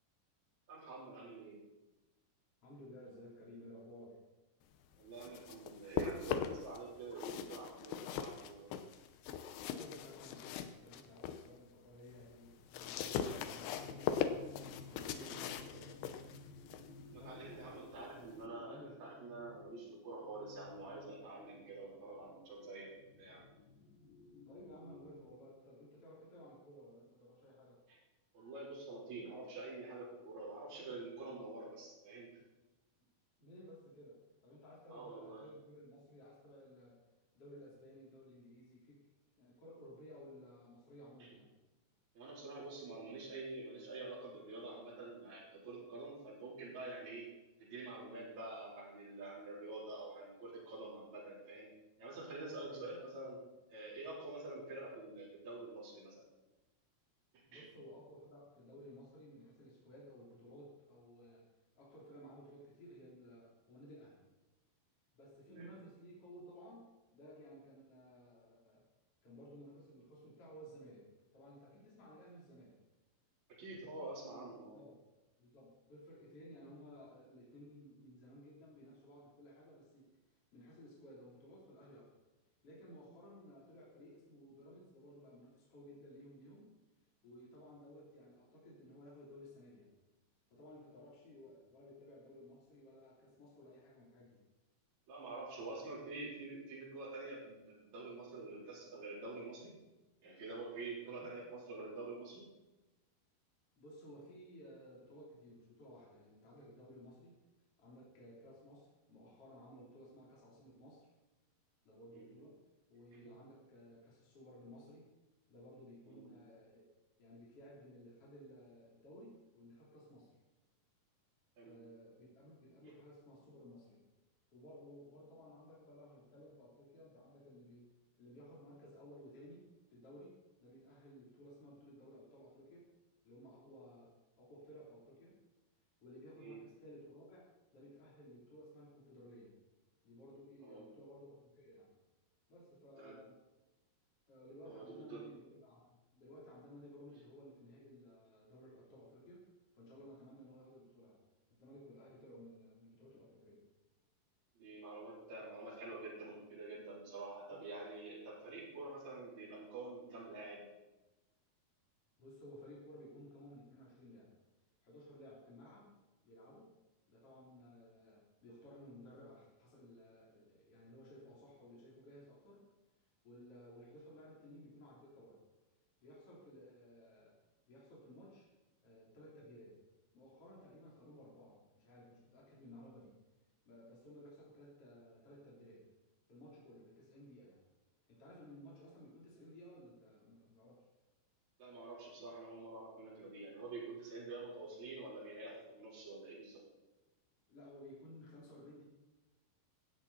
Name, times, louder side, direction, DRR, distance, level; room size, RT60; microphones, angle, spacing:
voice 1, 0.7-1.6 5.0-8.7 17.1-23.4 27.9-28.0 28.3-32.3 34.9-35.4 41.2-41.3 42.1-47.3 47.6-51.7 52.0-53.4 53.7-56.2 57.5-57.7 65.5-65.7 73.6-74.8 95.1-99.7 100.2-102.5 112.1-112.3 113.1-113.3 116.1-116.3 121.6-121.8 136.4-136.6 140.6-140.9 143.0-143.2 144.6-145.4 154.5-160.7 191.6-196.6, right 2 dB, 45° right, -7 dB, 5.0 m, -47 dB
voice 2, 2.6-4.2 9.6-10.4 10.8-14.6 14.9-16.1 17.1-18.3 18.6-19.0 24.5-27.8 33.4-34.2 34.4-37.0 37.3-39.0 39.4-41.5 52.6-53.0 57.5-61.4 61.7-64.2 65.1-66.8 67.1-68.8 69.2-71.0 71.3-72.7 74.7-75.0 75.4-80.1 80.5-82.1 82.6-86.7 87.2-89.9 90.5-94.4 101.0-101.3 103.8-107.3 107.8-111.1 111.8-112.5 112.9-115.0 115.5-116.8 117.2-120.4 121.6-124.0 124.5-127.9 128.2-129.6 129.9-130.3 130.6-132.9 133.2-134.1 134.4-135.3 136.0-137.4 137.7-139.5 140.0-141.9 142.5-143.3 144.3-149.4 149.7-151.2 151.5-153.6 157.5-157.6 162.2-164.3 164.8-165.9 166.2-166.7 167.1-172.6 173.2-175.4 176.0-177.3 177.7-178.5 178.8-179.7 180.1-183.1 183.7-185.8 186.3-187.6 188.1-190.8 197.5-198.9, equal, 35° left, -5 dB, 4.3 m, -56 dB
sound 1, 4.9-6.8 7.1-11.5 11.9-18.5, left 8 dB, 85° left, 2.9 m, -41 dB
sound 2, 13.6-25.3, left 3 dB, 65° left, 3.6 m, -57 dB
17.5 x 12.5 x 4.2 m, 1.1 s
omnidirectional pair, 4.6 m